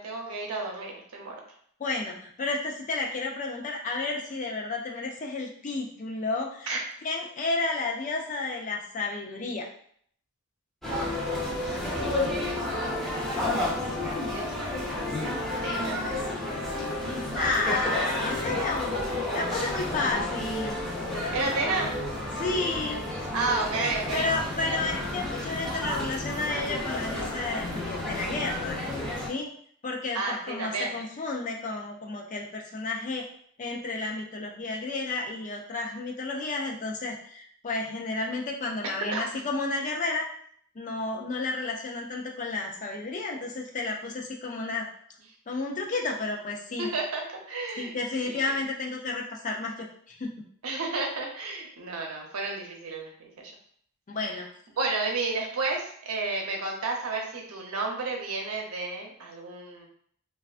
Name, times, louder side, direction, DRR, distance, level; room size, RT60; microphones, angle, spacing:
voice 1, 0.0-1.4 6.7-6.8 11.9-13.2 14.0-16.0 21.3-21.9 23.3-24.3 30.1-30.9 39.1-39.3 46.8-47.9 48.2-48.6 50.6-53.5 54.8-59.9, right 3 dB, 75° right, 0 dB, 0.7 m, -32 dB
voice 2, 1.8-6.7 7.0-9.7 17.4-18.9 19.3-20.8 22.3-23.0 24.1-28.8 29.1-29.5 29.8-33.3 33.6-40.3 40.8-44.9 45.5-46.9 47.8-50.3 54.1-54.5, left 3 dB, 35° left, 0 dB, 0.4 m, -31 dB
sound 1, 10.8-29.3, left 1 dB, ahead, 0.7 m, -31 dB
3.3 x 2.3 x 2.4 m, 0.62 s
head